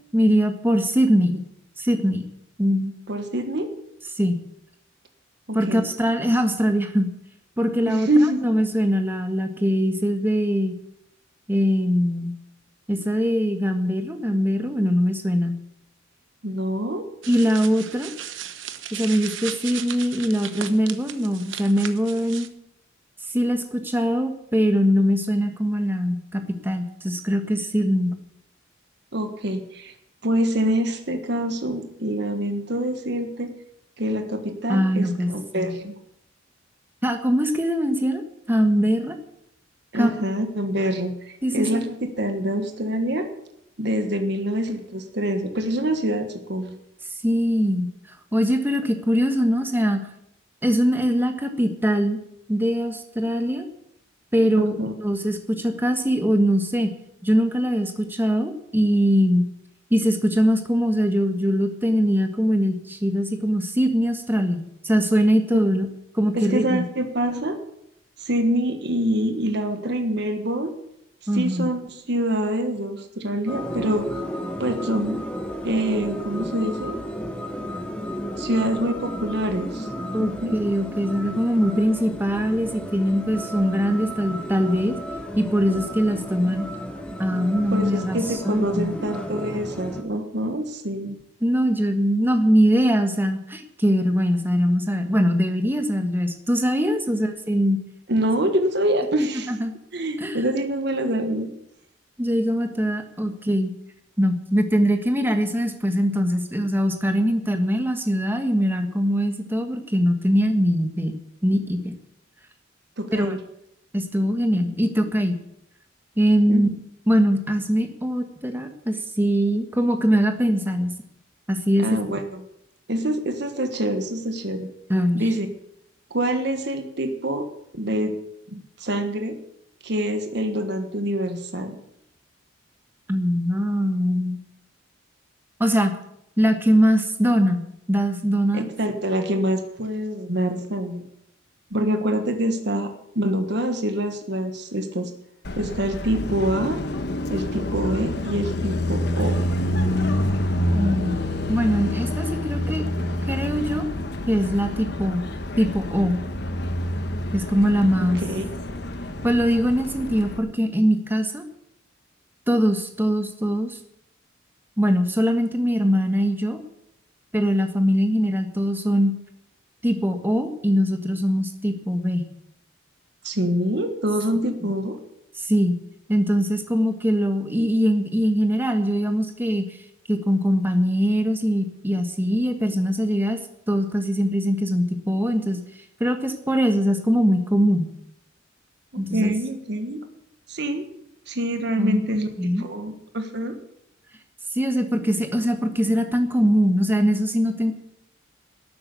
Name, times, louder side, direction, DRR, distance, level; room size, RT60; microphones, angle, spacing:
voice 1, 0.1-1.4 1.8-2.3 2.6-2.9 4.2-4.4 5.5-7.1 7.6-8.1 8.4-10.7 11.5-12.4 12.9-15.6 17.3-18.1 18.9-22.5 23.3-28.1 34.7-35.7 37.0-39.2 39.9-40.1 41.4-41.8 47.2-47.9 48.3-50.0 50.6-52.2 52.5-53.7 54.3-56.9 57.2-59.5 59.9-65.9 66.1-66.8 71.3-71.7 80.1-85.0 85.3-86.7 87.2-88.2 88.4-88.9 91.4-97.8 99.5-99.7 100.2-100.4 102.2-103.7 104.2-111.2 111.4-111.9 113.1-113.3 113.9-115.4 116.2-116.7 117.1-120.9 121.5-122.0 124.9-125.2 133.1-134.4 135.6-135.9 136.4-137.6 137.9-138.7 150.7-151.2 151.5-152.8 153.3-153.9 154.3-155.2 155.6-156.2 157.3-158.2 159.2-161.4 162.5-163.8 164.8-166.6 167.3-169.1 169.8-172.2 175.4-175.8 176.1-179.6 180.1-183.4 183.7-185.6 186.0-187.9 189.0-189.3 191.8-192.0 192.4-192.7 194.5-197.7, equal, 10° right, 6 dB, 1.4 m, -22 dB
voice 2, 3.1-3.7 5.5-5.8 7.9-8.4 16.4-17.1 29.1-29.9 30.2-33.5 34.0-35.9 39.9-43.3 43.8-46.8 54.6-54.9 65.5-65.6 66.3-67.6 68.2-70.7 71.3-74.2 74.6-75.2 75.6-77.0 78.4-79.9 80.2-80.6 87.7-91.1 98.1-99.5 99.9-101.5 113.0-113.4 116.5-116.6 121.8-122.4 122.9-124.7 125.1-125.5 126.1-127.5 127.7-128.1 128.5-129.4 129.8-131.8 138.5-141.1 141.7-145.1 145.5-146.8 147.3-149.4 158.2-158.5 173.2-175.0 188.9-190.0 190.5-190.9 191.3-193.6, right 1 dB, 60° right, 7 dB, 1.4 m, -25 dB
sound 1, 17.2-22.5, right 9 dB, 75° right, 1.0 m, -36 dB
sound 2, 73.5-90.0, equal, 5° left, 1.5 m, -33 dB
Car passing by, 145.4-160.4, left 1 dB, 60° left, 1.2 m, -27 dB
12.5 x 8.6 x 8.4 m, 0.76 s
head